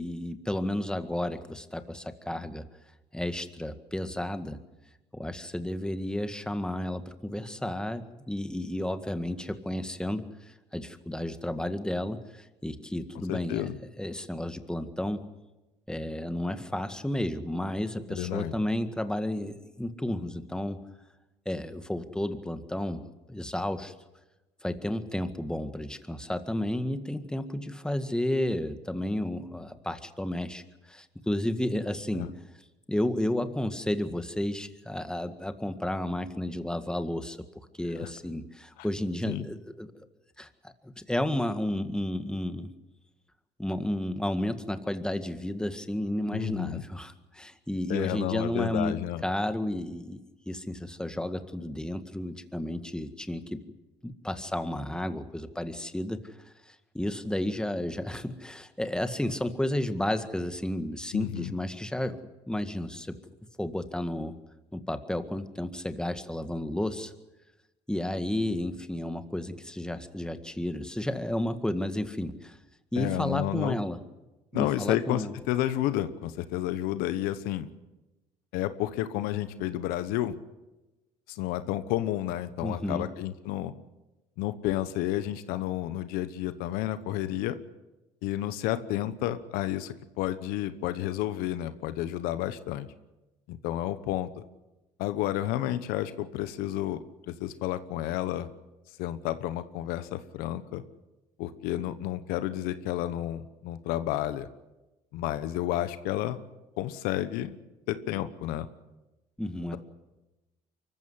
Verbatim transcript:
E pelo menos agora que você está com essa carga extra pesada, eu acho que você deveria chamar ela para conversar e, e, e, obviamente, reconhecendo a dificuldade de trabalho dela e que, Com tudo bem, certeza. é- é esse negócio de plantão é, não é fácil mesmo, mas a pessoa Verdade. também trabalha em em turnos, então é, voltou do plantão exausto, vai ter um tempo bom para descansar também e tem tempo de fazer também o- a parte doméstica. Inclusive, é, assim, eu, eu aconselho vocês a, a- a comprar uma máquina de lavar louça, porque, assim, hoje em dia Sim. é uma, um, um- um- uma- um aumento na qualidade de vida, assim, inimaginável. E, e É, hoje em dia não, é não é verdade, muito né? caro e, e, assim, você só joga tudo dentro. Antigamente tinha que passar uma água, coisa parecida. E isso daí já, já é é assim, são coisas básicas, assim, simples, mas que já, imagina, se você for botar no, no papel quanto tempo você gasta lavando louça, e aí, enfim, é uma coisa que você já, já tira, isso já é uma coisa, mas enfim, e É, falar não, com não. ela, e Não, isso falar aí com com ela. certeza ajuda, com certeza ajuda. E assim, é porque como a gente veio do Brasil, isso não é tão comum, né? Então acaba que a Uhum, gente não, não pensa, e aí a gente está no, no dia a dia também, na correria, e não se atenta a isso que pode, pode resolver, né? Pode ajudar bastante. Então é o ponto. Agora, eu realmente acho que eu preciso, preciso falar com ela, sentar para uma conversa franca, porque não, não quero dizer que ela não, não trabalha, mas eu acho que ela consegue ter tempo, né? uhum.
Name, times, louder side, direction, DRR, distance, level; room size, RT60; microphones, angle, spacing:
voice 1, 0.0-2.7 3.1-4.6 5.1-13.7 14.0-15.2 15.9-20.8 21.5-23.9 24.6-32.3 32.9-37.4 37.8-39.9 40.4-42.7 43.6-49.0 49.2-50.2 50.5-53.6 54.0-56.2 56.7-62.2 62.5-63.2 63.6-64.4 64.7-67.1 67.9-72.6 72.9-74.0 74.5-75.3 82.6-83.1 109.4-109.8, left 1 dB, 5° left, 9 dB, 1.9 m, -32 dB
voice 2, 13.3-13.8 18.1-18.5 32.2-32.3 38.0-38.1 39.3-39.5 46.3-46.8 47.9-49.2 61.1-61.5 73.0-73.7 74.5-77.7 78.5-80.4 81.3-83.7 84.4-87.6 88.2-92.9 93.5-94.3 95.0-97.0 97.4-98.5 99.0-100.8 101.4-104.5 105.1-106.4 106.8-107.6 107.9-108.7, left 13 dB, 80° left, 12 dB, 1.1 m, -31 dB
24.0 x 15.0 x 9.6 m, 1.1 s
supercardioid pair, 80°, 15 cm